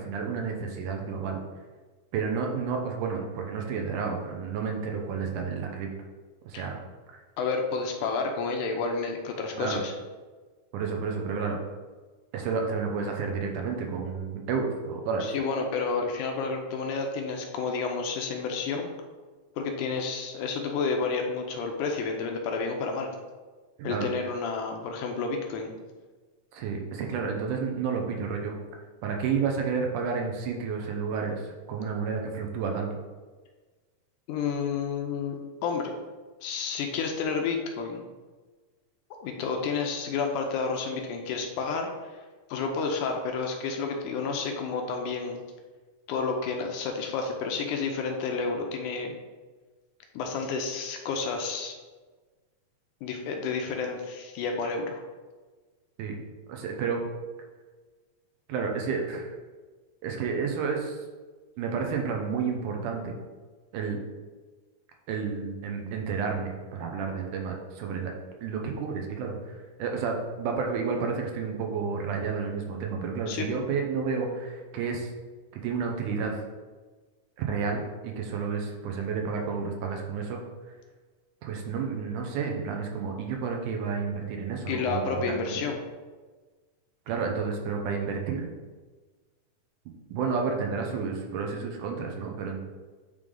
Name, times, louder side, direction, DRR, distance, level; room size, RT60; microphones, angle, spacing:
voice 1, 0.0-1.4 2.1-5.9 6.5-6.8 9.6-9.8 10.7-11.6 12.3-15.3 23.8-24.1 26.5-28.6 29.0-32.9 56.0-56.2 56.5-57.0 58.5-59.3 60.0-61.0 61.6-63.2 63.7-64.0 65.1-68.1 68.4-69.4 69.8-75.1 75.5-76.4 77.4-80.4 81.4-85.1 85.5-85.6 87.1-88.5 90.1-92.6, right 5 dB, 80° right, 2 dB, 2.3 m, -31 dB
voice 2, 7.4-9.9 15.2-18.9 19.6-23.1 23.8-25.8 34.3-35.9 36.4-38.0 39.2-42.1 42.5-45.4 46.1-49.2 50.1-51.8 53.0-55.0 73.3-73.5 84.7-85.8, left 4 dB, 80° left, 3 dB, 2.1 m, -30 dB
8.9 x 3.4 x 3.7 m, 1.3 s
omnidirectional pair, 3.7 m